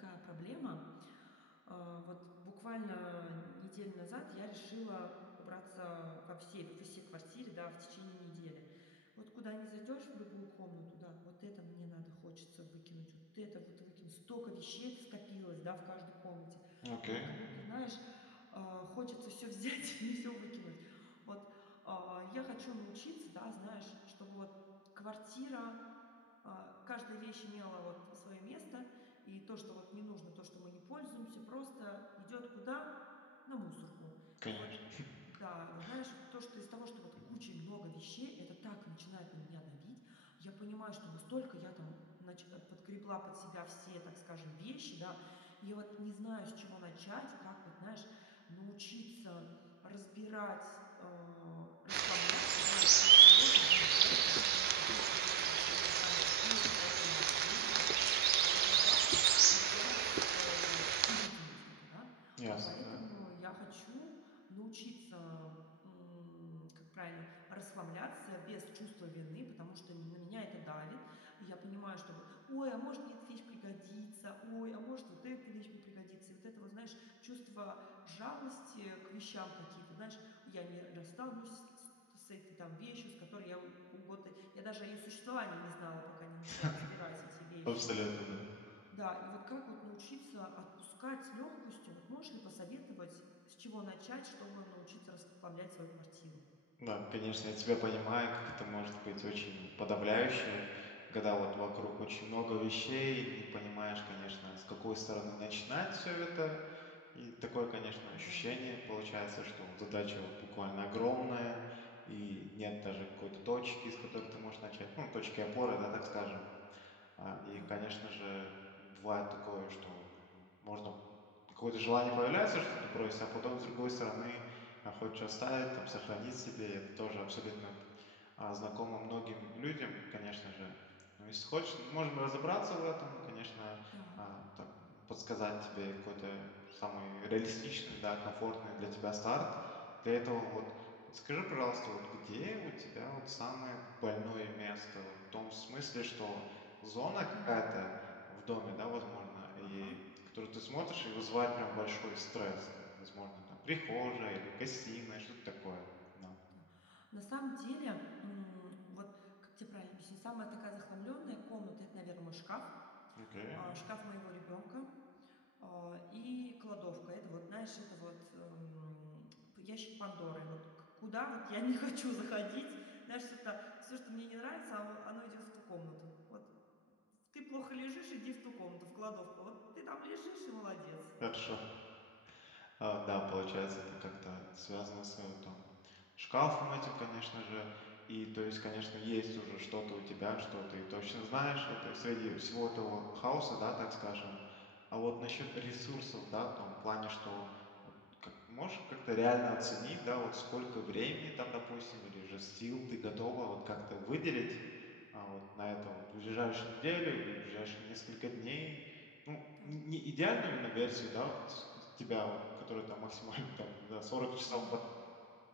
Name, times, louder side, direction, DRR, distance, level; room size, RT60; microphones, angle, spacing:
voice 1, 0.0-13.1 13.3-23.9 24.2-24.5 25.0-25.8 26.4-32.9 33.5-34.7 35.3-49.5 49.8-59.1 59.5-65.6 65.8-81.9 82.1-87.9 88.7-93.2 93.5-96.4 108.1-108.5 117.5-117.8 133.9-134.2 147.3-147.6 149.6-150.0 156.5-162.7 163.1-164.9 165.2-170.6 171.0-176.6 177.3-181.0 197.4-197.6 209.6-209.8 214.5-214.8, left 2 dB, 85° left, 2 dB, 1.3 m, -49 dB
voice 2, 16.8-17.6 34.4-35.0 35.8-36.0 62.4-63.0 86.4-86.9 87.7-88.5 96.8-118.5 118.8-120.9 121.6-130.7 131.2-140.9 141.2-150.0 150.3-155.9 156.2-156.3 163.2-163.8 181.2-181.7 182.2-197.9 198.2-198.8 199.0-214.8, left 2 dB, 30° left, 1 dB, 0.9 m, -41 dB
sound 1, 51.9-61.3, right 10 dB, 45° right, 0.4 m, -30 dB
21.5 x 13.0 x 2.6 m, 2.5 s
head